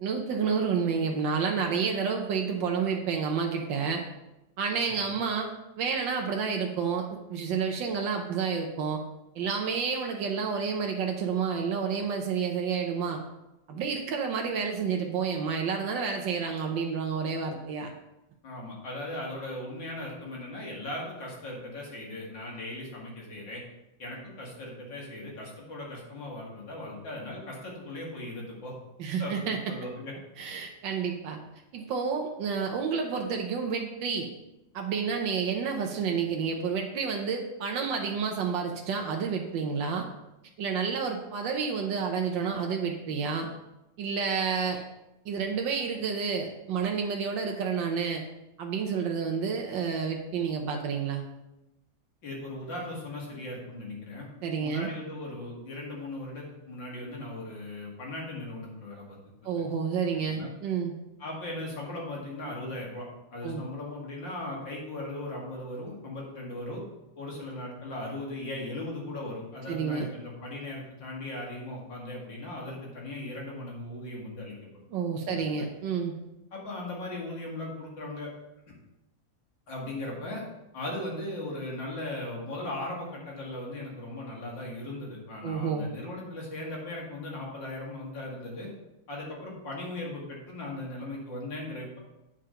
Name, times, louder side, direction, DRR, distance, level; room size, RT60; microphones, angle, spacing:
voice 1, 0.0-4.0 4.6-5.5 5.8-9.0 9.3-13.2 13.7-17.9 29.0-29.6 30.4-31.4 31.7-34.3 34.7-40.1 40.6-43.5 44.0-44.8 45.2-48.2 48.6-51.2 54.4-54.9 59.4-60.9 63.4-63.6 69.7-70.1 74.9-76.1 85.4-85.9, right 6 dB, 85° right, 2 dB, 1.6 m, -30 dB
voice 2, 18.4-23.6 24.0-28.7 29.2-30.1 52.2-54.3 54.6-59.2 59.5-59.6 60.2-60.5 61.2-66.8 67.2-74.6 75.2-75.6 76.5-78.3 79.7-80.4 80.7-88.7 89.1-92.0, left 1 dB, 80° left, -3 dB, 2.9 m, -38 dB
9.0 x 5.0 x 5.6 m, 0.93 s
omnidirectional pair, 2.0 m